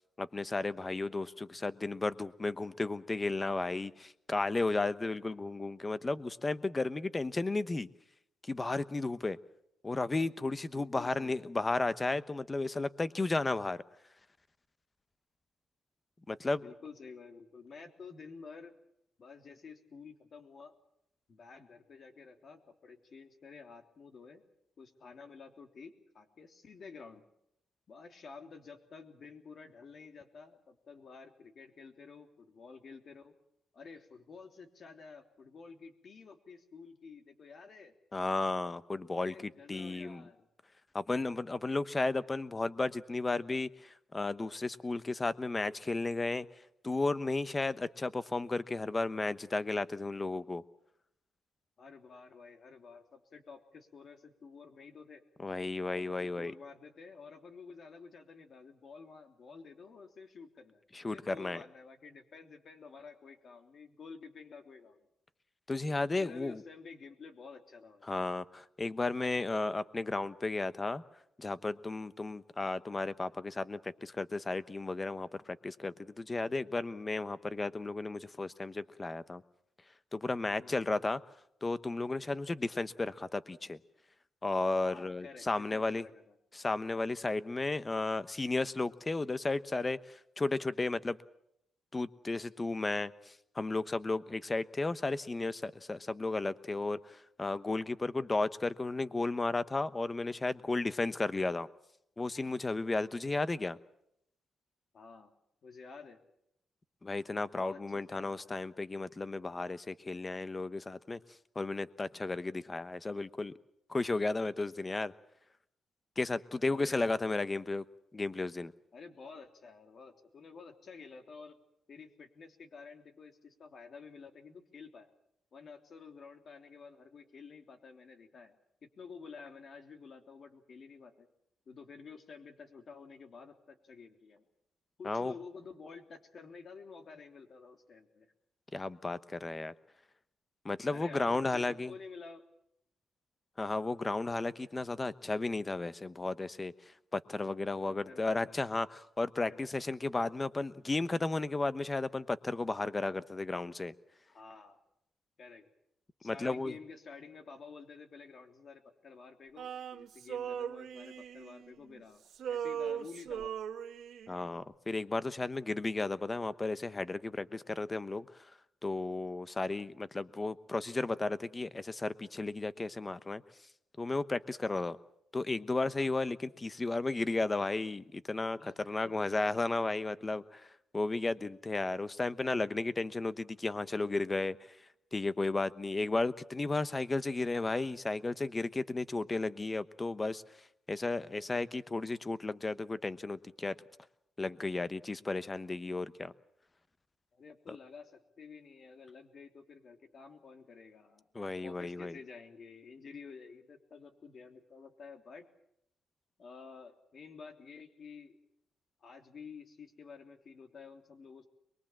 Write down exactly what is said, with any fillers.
अपने सारे भाइयों दोस्तों के साथ दिन भर धूप में घूमते घूमते खेलना भाई। काले हो जाते थे बिल्कुल घूम घूम के। मतलब उस टाइम पे गर्मी की टेंशन ही नहीं थी कि बाहर इतनी धूप है। और अभी थोड़ी सी धूप बाहर नि- बाहर आ जाए तो मतलब ऐसा लगता है क्यों जाना बाहर। मतलब बिल्कुल सही भाई, बिल्कुल। मैं तो दिन भर बस जैसे स्कूल खत्म हुआ, बैग घर पे जाके रखा, कपड़े चेंज करे, हाथ मुंह धोए, कुछ खाना मिला तो ठीक, खा के सीधे ग्राउंड। बस शाम तक, जब तक दिन पूरा ढल नहीं जाता, तब तक बाहर क्रिकेट खेलते रहो, फुटबॉल खेलते रहो। अरे फुटबॉल से ज्यादा फुटबॉल की टीम अपनी स्कूल की, देखो याद है? हाँ, फुटबॉल अरे की गजब टीम। यार। अपन अपन अपन लोग शायद अपन बहुत बार, जितनी बार भी अ, दूसरे स्कूल के साथ में मैच खेलने गए, तू और मैं ही शायद अच्छा परफॉर्म करके हर बार मैच जिता के लाते थे उन लोगों को। हर बार भाई, हर बार सबसे टॉप के स्कोरर से तू और मैं ही तो थे। वही वही अपन वही सिर्फ वही। गोल मारते थे, और अपन को कुछ ज्यादा कुछ आता नहीं था, सिर्फ बॉल मार, बॉल दे दो और सिर्फ शूट करना है, शूट सिर्फ करना गोल है। मारना है, बाकी डिफेंस डिफेंस हमारा कोई काम नहीं, गोल कीपिंग का कोई काम नहीं। तुझे याद है मेरा भी वो? उस टाइम पे गेम प्ले बहुत अच्छा था भाई। हाँ, एक बार मैं अ, अपने ग्राउंड पे गया था, जहाँ पर तुम तुम अ, तुम्हारे पापा के साथ में प्रैक्टिस करते, सारी टीम वगैरह वहाँ पर प्रैक्टिस करती थी। तुझे याद है एक बार मैं वहाँ पर गया, तुम लोगों ने मुझे फर्स्ट टाइम जब खिलाया था, तो पूरा मैच चल रहा था। तो तुम लोगों ने शायद मुझे डिफेंस पे रखा था पीछे। और हाँ करेक्ट, सामने डिफेंस पे वाली रखा था। सामने वाली साइड में सीनियर्स लोग थे, उधर साइड सारे छोटे छोटे, मतलब तू जैसे तू मैं, हम लोग सब लोग एक साइड थे और सारे सीनियर्स सब लोग अलग थे। और गोलकीपर को डॉच करके उन्होंने गोल मारा था और मैंने शायद गोल डिफेंस कर लिया था। वो सीन मुझे अभी भी याद है। तुझे याद है क्या? हाँ मुझे याद है। भाई इतना प्राउड बहुत अच्छे मोमेंट था से। ना उस टाइम पे कि मतलब मैं बाहर ऐसे खेलने आए इन लोगों के साथ में, और मैंने इतना अच्छा करके दिखाया, ऐसा बिल्कुल खुश हो गया था मैं तो उस दिन यार। कैसा तू, तेरे को कैसा लगा था मेरा गेम प्ले? गेम प्ले उस दिन? अरे बहुत अच्छा यार, बहुत अच्छा, तूने बहुत अच्छा खेला था। और तेरी फिटनेस के कारण देखो इस चीज का फायदा भी मिला था कि तू खेल पाया। वरना अक्सर उस ग्राउंड पे आने के बाद हर कोई खेल नहीं पाता है, मैंने देखा है। कितनों को बुलाया मैंने, आज भी बुलाता हूँ, बट वो खेल ही नहीं पाते। तू तो फिर भी उस टाइम पे इतना छोटा होने के बाद इतना अच्छा गेम किया है। हाँ कुछ वो, लोगों को तो बॉल टच करने का भी मौका नहीं मिलता था उस टाइम पे। क्या बात कर रहा है यार। मतलब वो अरे ग्राउंड अपन हालांकि, सबको नहीं मिला। हाँ हाँ, वो ग्राउंड हालांकि इतना ज़्यादा अच्छा भी नहीं था वैसे, बहुत ऐसे पत्थर वगैरह हुआ हाँ करते, और अच्छा हाँ। और प्रैक्टिस सेशन के बाद में अपन, गेम खत्म होने के बाद में शायद अपन पत्थर को बाहर करा करते थे ग्राउंड से। हाँ करेक्ट। मतलब स्टार्टिंग, वो, गेम के स्टार्टिंग में पापा बोलते थे पहले ग्राउंड से सारे पत्थर बाहर फेंको, I'm जैसे गेम खत्म हुआ सारे पत्थर बाहर फेंको, फिर sorry, आओ। ऐसे ही था, so रूल ही था वो। sorry. हाँ, फिर एक बार तो शायद मैं गिर भी गया था, पता है, वहाँ पर ऐसे हेडर की प्रैक्टिस कर रहे थे हम लोग। तो सारी, मतलब वो प्रोसीजर बता रहे थे कि ऐसे सर पीछे लेके जाके ऐसे मारना है। तो मैं वो प्रैक्टिस कर रहा था। तो एक दो बार सही हुआ, लेकिन तीसरी बार मैं गिर गया था भाई। इतना खतरनाक मजा आया था ना भाई, मतलब वो भी क्या दिन थे यार। उस टाइम पे ना लगने की टेंशन होती थी कि हाँ चलो गिर गए, ठीक है कोई बात नहीं। एक बार तो कितनी बार साइकिल से गिरे हैं भाई, साइकिल से गिर के इतनी चोटें लगी है अब तो बस। ऐसा ऐसा है कि थोड़ी सी चोट लग जाए तो फिर टेंशन होती क्या, लग गई यार ये चीज़ परेशान देगी और क्या। अरे अब तो लगा सकते भी नहीं है, अगर लग गई तो फिर घर के काम कौन करेगा? वही ऑफिस वही वही। कैसे जाएंगे? इंजरी हो जाएगी, तो इतना सब कुछ ध्यान रखना पड़ता है। बट मेन बात ये है कि आज भी इस चीज के बारे में फील होता है उन सब लोगों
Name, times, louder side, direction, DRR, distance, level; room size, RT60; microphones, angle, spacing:
voice 1, 0.2-7.9 8.4-9.4 9.8-13.8 16.3-16.6 38.1-40.3 40.9-46.5 46.8-50.6 55.4-56.5 60.9-61.6 65.7-66.6 68.1-71.0 71.4-79.4 80.1-81.2 81.6-83.8 84.4-86.0 86.5-91.2 91.9-101.7 102.2-103.8 107.0-111.2 111.5-113.5 113.9-115.1 116.2-117.8 118.1-118.7 135.0-135.3 138.7-139.7 140.6-141.9 143.6-153.9 156.2-156.7 164.3-168.5 168.8-173.4 174.0-175.0 175.3-184.8 185.1-193.7 194.4-196.3 197.7-197.8 201.3-202.2, left 3 dB, 20° left, 14 dB, 1.0 m, -34 dB
voice 2, 10.7-11.5 16.6-18.7 19.2-20.7 21.3-24.4 24.8-27.2 27.9-33.3 33.7-37.9 39.1-40.5 51.8-55.2 55.9-60.8 61.1-65.1 66.2-68.1 80.6-81.1 84.8-85.4 85.7-86.3 104.9-105.3 105.6-106.2 107.5-108.6 116.7-117.2 118.9-121.6 121.9-125.1 125.5-128.5 128.8-131.3 131.7-134.4 135.0-138.3 140.9-142.4 147.9-148.5 149.5-149.6 154.3-154.8 155.4-155.7 156.2-163.5 174.6-174.9 178.4-178.8 179.0-179.4 197.3-201.2 201.6-205.5 206.4-208.4 209.0-211.5, left 5 dB, 50° left, 6 dB, 3.3 m, -51 dB
Male singing, 159.6-162.0 162.3-164.4, right 8 dB, 70° right, 1.5 m, -39 dB
23.0 x 22.5 x 7.5 m, 0.75 s
cardioid pair, 120°, 0 cm